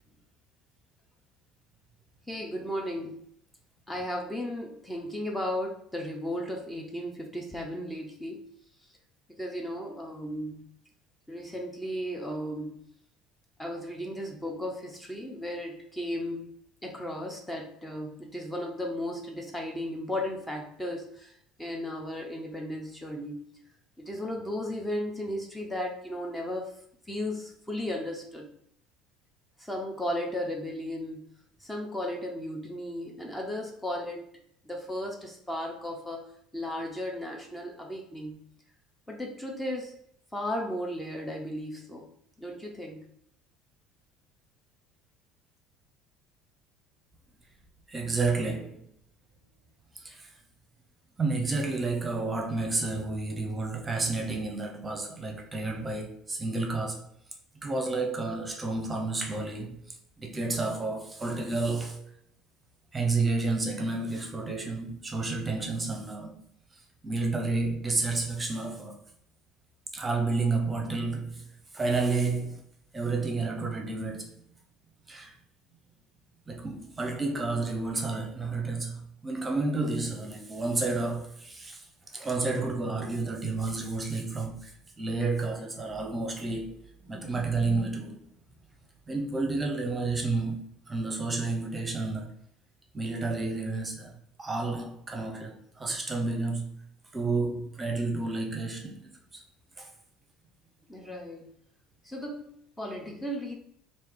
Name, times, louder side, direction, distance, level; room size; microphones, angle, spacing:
voice 1, 2.3-3.2 3.9-8.4 9.4-10.6 11.3-12.8 13.6-16.5 16.8-21.3 21.6-23.6 24.0-26.7 27.1-28.5 29.6-31.3 31.6-34.3 34.6-38.4 39.1-39.9 40.3-42.1 42.4-43.0 99.8-99.9 100.9-101.5 102.0-103.5, left 1 dB, 10° left, 0.7 m, -35 dB
voice 2, 47.9-48.8 50.0-50.3 51.2-57.0 57.6-59.8 60.2-62.1 62.9-66.5 67.0-69.0 69.9-71.4 71.7-72.6 72.9-74.3 75.1-75.3 76.5-81.8 82.1-88.2 89.1-92.3 92.9-94.1 94.4-96.8 97.1-99.1, right 3 dB, 25° right, 0.8 m, -30 dB
3.2 x 2.6 x 3.5 m
hypercardioid pair, 65°, 0 cm